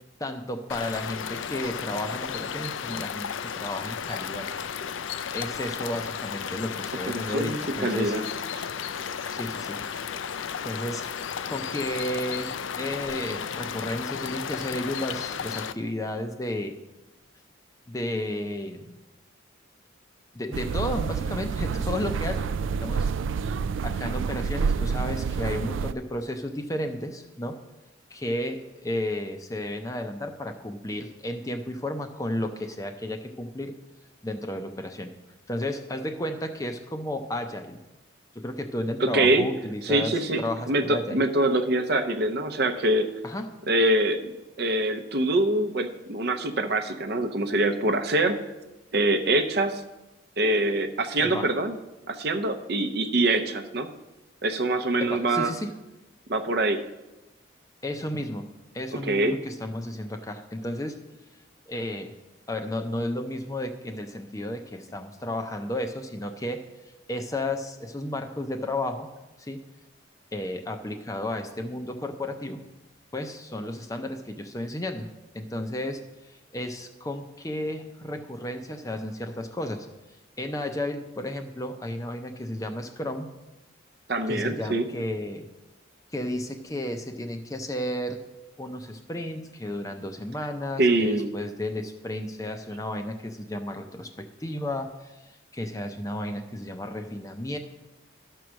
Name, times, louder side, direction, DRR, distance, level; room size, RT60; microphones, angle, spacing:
voice 1, 0.2-4.5 5.3-8.1 9.3-9.8 10.6-11.0 11.5-16.7 17.9-18.9 20.3-23.1 23.8-27.6 28.1-33.7 34.2-35.1 35.5-37.8 38.4-41.2 43.2-43.5 51.2-51.5 55.0-55.7 57.8-58.5 58.7-61.0 61.7-62.1 62.5-66.6 67.1-69.1 69.4-69.6 70.3-72.6 73.1-75.1 75.3-76.0 76.5-79.9 80.4-83.3 84.3-85.5 86.1-88.2 88.6-97.6, left 1 dB, 15° left, 6 dB, 0.6 m, -33 dB
sound 1, 0.7-15.7, left 7 dB, 80° left, 0.4 m, -34 dB
voice 2, 7.1-8.3 8.5-8.7 39.0-39.5 39.8-43.1 43.7-44.3 44.6-48.4 48.9-49.8 50.4-51.8 52.1-53.9 54.4-55.5 56.3-56.8 58.9-59.4 84.1-84.9 90.8-91.3, right 2 dB, 55° right, 7 dB, 0.7 m, -24 dB
down at the tubestation at midnight, 20.5-25.9, right 5 dB, 80° right, 0.3 m, -28 dB
13.0 x 4.6 x 6.2 m, 1.0 s
head